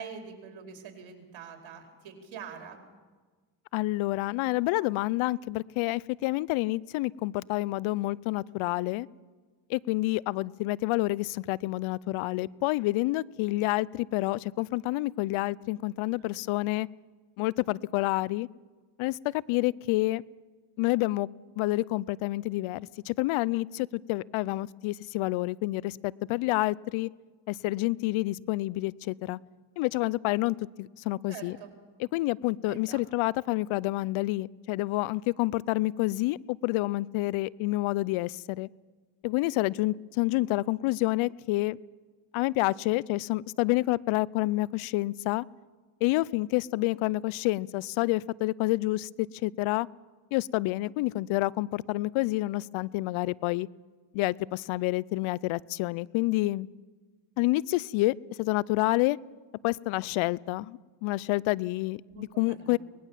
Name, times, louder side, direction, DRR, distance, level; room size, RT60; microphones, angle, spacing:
voice 1, 0.0-2.8 16.1-16.3 31.3-31.7 32.7-33.0 62.1-62.8, right 6 dB, 75° right, 3 dB, 4.5 m, -45 dB
voice 2, 3.7-9.1 9.7-16.9 17.4-18.5 19.0-20.2 20.8-21.3 21.6-27.1 27.5-29.4 29.8-31.6 32.0-38.7 39.2-41.8 42.3-45.4 46.0-49.9 50.3-53.7 54.1-56.7 57.4-59.2 59.6-62.8, left 19 dB, 90° left, 24 dB, 0.6 m, -28 dB
24.0 x 20.0 x 7.4 m, 1.4 s
cardioid pair, 75°, 47 cm